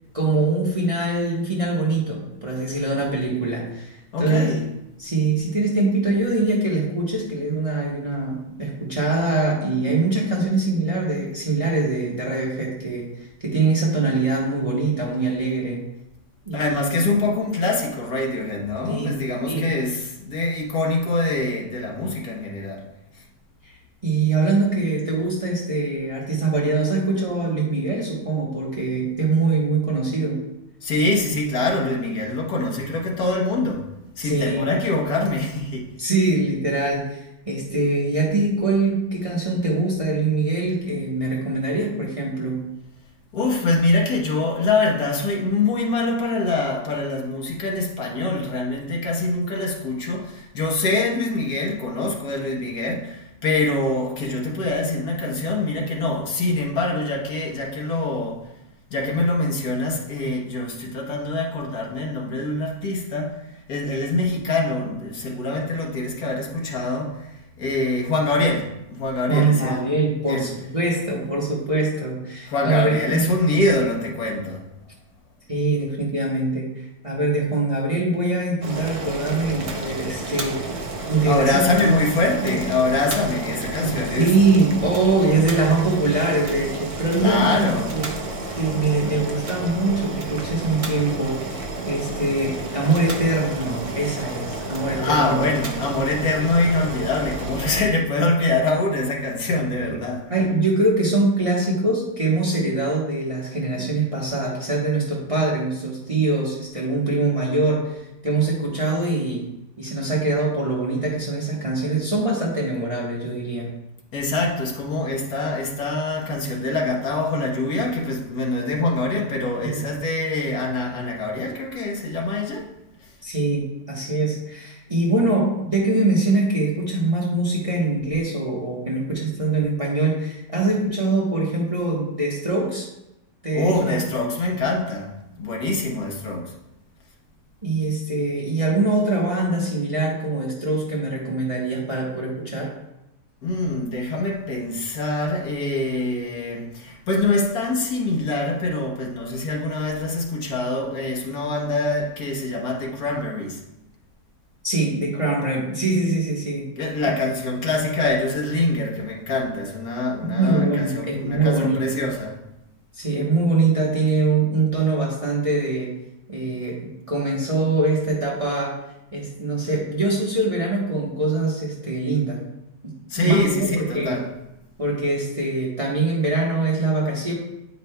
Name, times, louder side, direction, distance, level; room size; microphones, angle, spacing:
voice 1, 0.1-4.5 5.0-15.8 16.5-17.0 18.9-19.7 23.6-23.8 24.0-30.4 34.2-34.7 36.0-42.6 69.3-73.4 75.5-76.7 77.0-80.6 81.1-81.9 82.4-82.6 83.8-88.1 88.5-95.4 99.9-100.0 100.3-109.5 109.8-113.7 119.6-119.8 123.2-132.9 133.4-134.0 137.6-142.7 154.6-156.7 157.0-157.1 160.2-161.9 163.0-165.9 166.3-168.8 169.1-172.4 173.2-174.2 174.8-177.3, right 3 dB, 25° right, 0.9 m, -23 dB
voice 2, 4.1-4.6 16.5-22.9 23.1-23.2 30.8-33.9 34.2-35.9 43.3-58.5 58.9-69.9 70.3-70.5 72.5-74.7 81.2-84.4 87.2-88.0 95.0-100.3 114.1-122.7 133.5-136.5 143.4-153.6 156.7-162.4 173.1-174.3, left 2 dB, 70° left, 1.5 m, -24 dB
Boiling, 78.6-97.9, right 2 dB, 65° right, 0.3 m, -31 dB
9.2 x 5.4 x 2.2 m
omnidirectional pair, 1.7 m